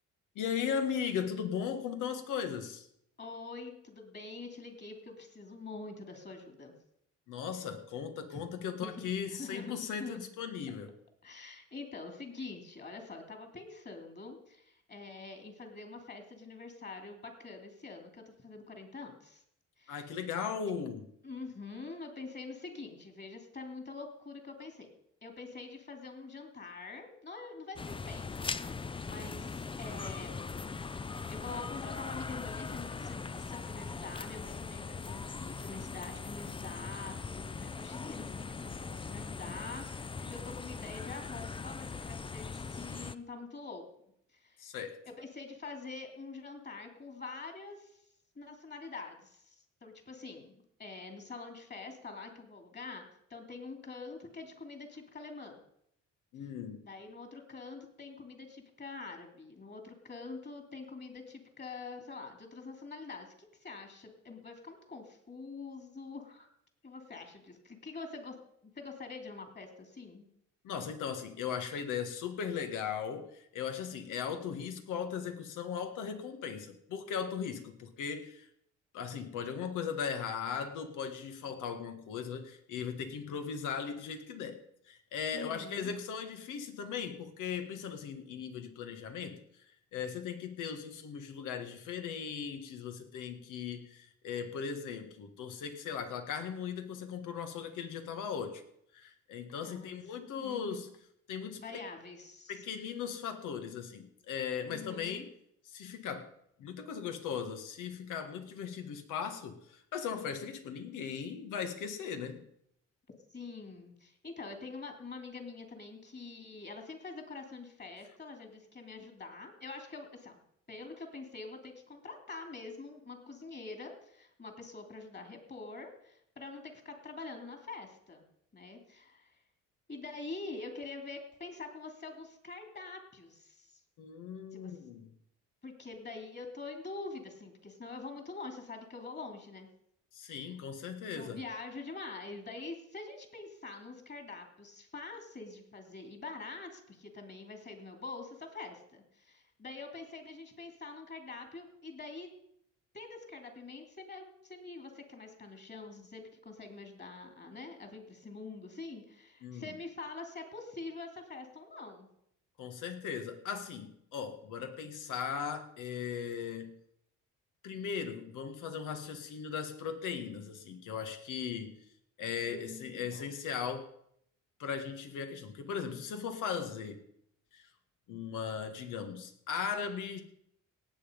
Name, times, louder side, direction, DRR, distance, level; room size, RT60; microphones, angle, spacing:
voice 1, 0.3-2.9 7.3-11.0 19.9-21.1 44.6-45.0 56.3-56.8 70.6-78.5 78.9-89.4 89.9-98.6 98.9-100.9 101.3-101.6 102.5-105.3 105.7-106.3 106.6-112.5 134.0-135.1 140.1-141.4 159.4-159.8 162.6-166.7 167.6-171.8 172.2-173.9 174.6-177.0 177.5-177.6 178.1-180.2, left 7 dB, 90° left, 7 dB, 1.7 m, -38 dB
voice 2, 3.2-6.8 8.3-10.3 11.2-19.4 19.8-20.1 21.2-24.9 25.2-30.6 31.3-43.8 44.3-44.6 45.0-48.0 48.3-53.0 53.3-55.6 56.8-63.3 63.6-66.5 66.8-68.3 68.7-70.3 85.3-85.9 99.6-100.0 100.4-100.8 101.6-102.6 104.7-105.3 113.3-120.3 120.7-128.2 128.5-129.3 129.9-133.8 134.5-134.7 135.6-139.7 140.2-140.6 141.1-152.3 152.9-162.1 172.5-173.3, left 3 dB, 35° left, 5 dB, 3.0 m, -45 dB
sound 1, 27.8-43.2, left 4 dB, 20° left, 0.4 m, -40 dB
18.0 x 7.6 x 5.3 m, 0.71 s
cardioid pair, 90°, 30 cm